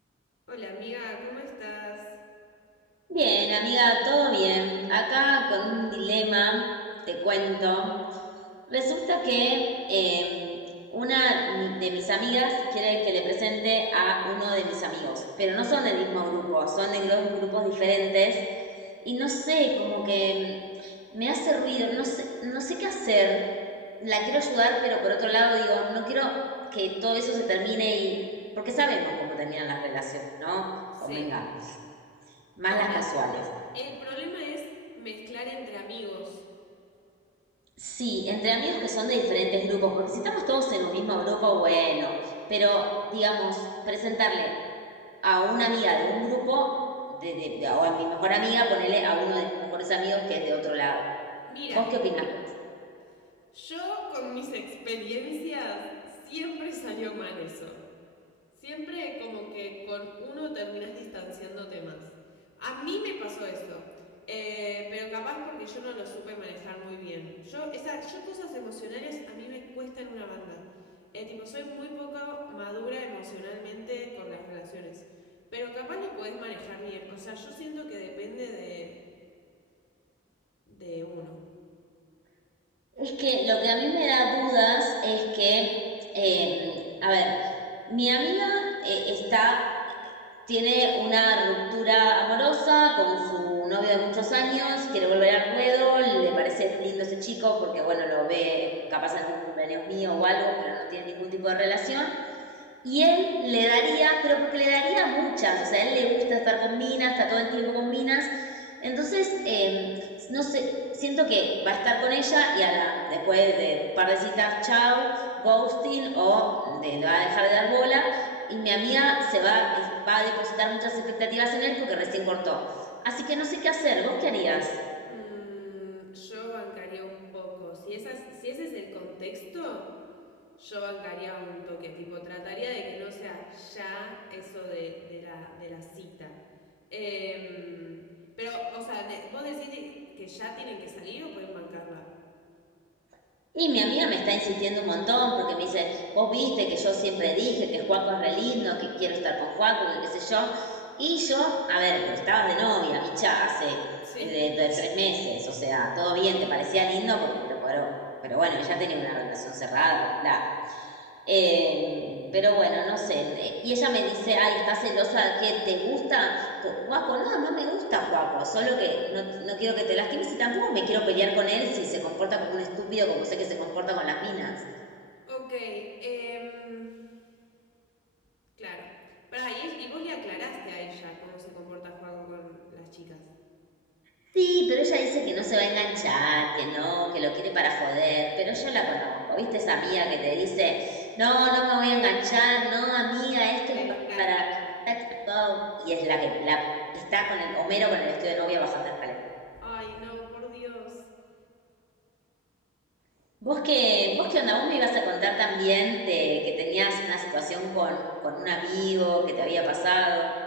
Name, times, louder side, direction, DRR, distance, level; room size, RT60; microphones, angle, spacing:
voice 1, 0.5-2.0 31.0-31.3 32.7-33.0 33.7-34.6 35.0-36.4 51.5-51.9 53.5-55.8 56.2-57.9 58.6-62.0 62.6-63.8 64.3-70.6 71.1-75.0 75.5-79.0 80.7-81.4 125.1-129.8 130.6-136.3 136.9-138.0 138.4-142.1 154.0-154.3 175.3-176.9 178.6-178.9 179.3-183.2 193.7-194.8 199.6-200.9, left 2 dB, 85° left, 2 dB, 4.6 m, -38 dB
voice 2, 3.1-6.7 7.1-7.9 8.7-10.6 10.9-18.4 19.0-23.4 24.0-26.3 26.7-28.2 28.6-30.7 31.0-31.8 32.6-33.4 37.8-42.2 42.5-44.5 45.2-46.7 47.2-51.0 51.7-52.2 83.0-85.7 86.1-87.3 87.9-89.6 90.0-90.1 90.5-102.1 102.8-108.3 108.5-109.9 110.3-115.1 115.4-118.1 118.5-122.6 123.0-124.7 143.5-145.9 146.1-153.8 154.2-157.9 158.2-160.4 160.7-160.9 161.3-166.3 166.6-174.5 184.3-193.8 194.2-194.5 194.9-195.0 195.3-196.6 196.9-199.2 203.4-210.3, right 2 dB, 55° right, 0 dB, 3.3 m, -25 dB
29.5 x 22.0 x 5.1 m, 2.7 s
head